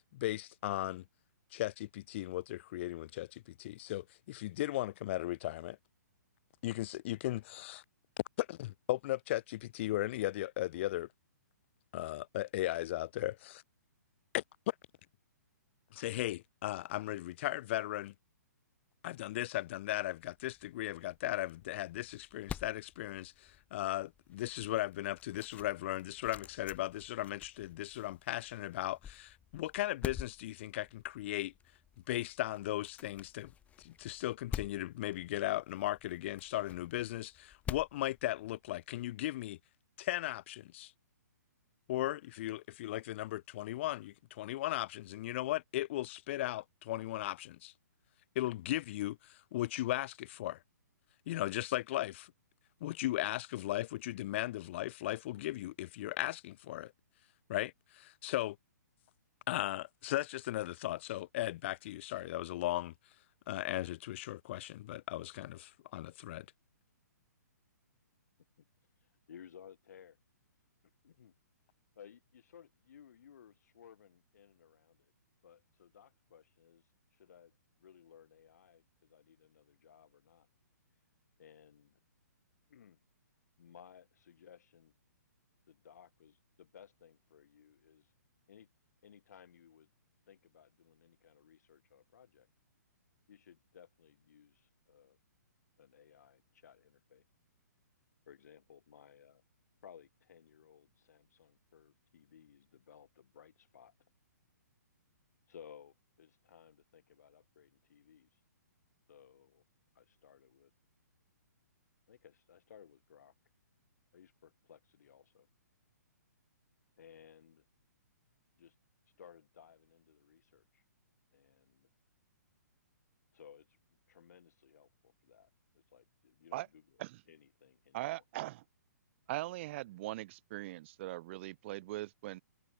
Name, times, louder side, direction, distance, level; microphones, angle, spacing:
voice 1, 0.1-1.0 1.5-5.8 6.6-7.8 8.4-11.1 11.9-13.6 14.3-14.4 15.9-18.1 19.0-31.5 32.1-33.5 33.8-39.6 40.0-40.9 41.9-47.7 48.4-50.6 51.3-52.3 52.8-56.9 57.5-58.6 59.5-62.9 63.5-66.5, left 15 dB, 40° left, 0.5 m, -37 dB
sound 1, 20.4-38.9, left 8 dB, 15° left, 1.0 m, -49 dB
voice 2, 69.0-70.2 71.0-71.3 72.0-75.1 75.4-80.5 81.4-82.0 82.7-83.0 83.6-84.9 85.7-88.1 88.5-88.7 89.0-89.9 90.3-92.5 93.3-95.2 95.8-97.2 98.3-99.4 99.8-103.9 105.5-108.4 109.1-109.6 109.9-110.7 112.1-113.3 114.1-115.5 117.0-117.6 118.6-118.8 119.1-120.9 121.3-121.9 123.3-123.8 124.1-127.0 127.3-128.2, left 8 dB, 60° left, 5.5 m, -59 dB
voice 3, 127.9-128.6 129.3-132.4, right 17 dB, 40° right, 0.8 m, -40 dB
figure-of-eight pair, 130°, 10 cm